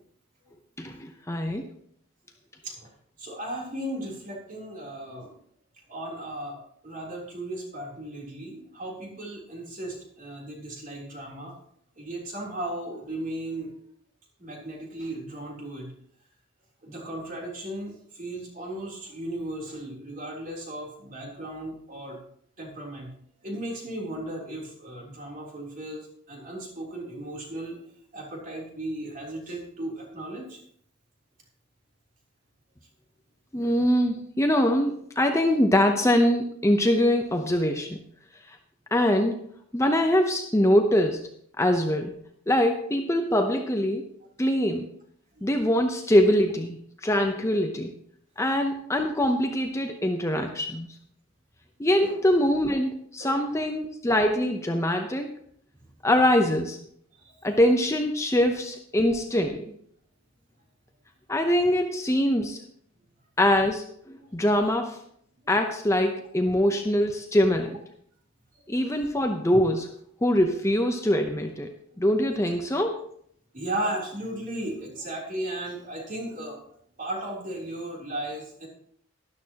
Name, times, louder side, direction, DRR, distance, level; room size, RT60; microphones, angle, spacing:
voice 1, 0.8-1.7 33.5-38.0 38.5-38.6 38.9-39.5 39.7-41.3 41.6-42.2 42.5-44.0 44.4-44.9 45.4-47.9 48.4-50.9 51.8-55.3 56.0-56.8 57.4-59.7 61.3-62.6 63.4-65.0 65.5-67.8 68.7-69.9 70.2-73.0, left 1 dB, 15° left, 4 dB, 0.7 m, -23 dB
voice 2, 3.2-5.3 5.9-6.6 6.8-11.5 12.0-13.7 14.4-15.9 16.8-22.2 22.6-23.1 23.4-27.8 28.1-30.6 45.4-45.5 52.0-52.1 53.2-53.4 68.7-68.8 73.5-76.6 77.0-78.7, right 1 dB, 40° right, -2 dB, 3.4 m, -36 dB
12.5 x 11.5 x 2.9 m, 0.66 s
head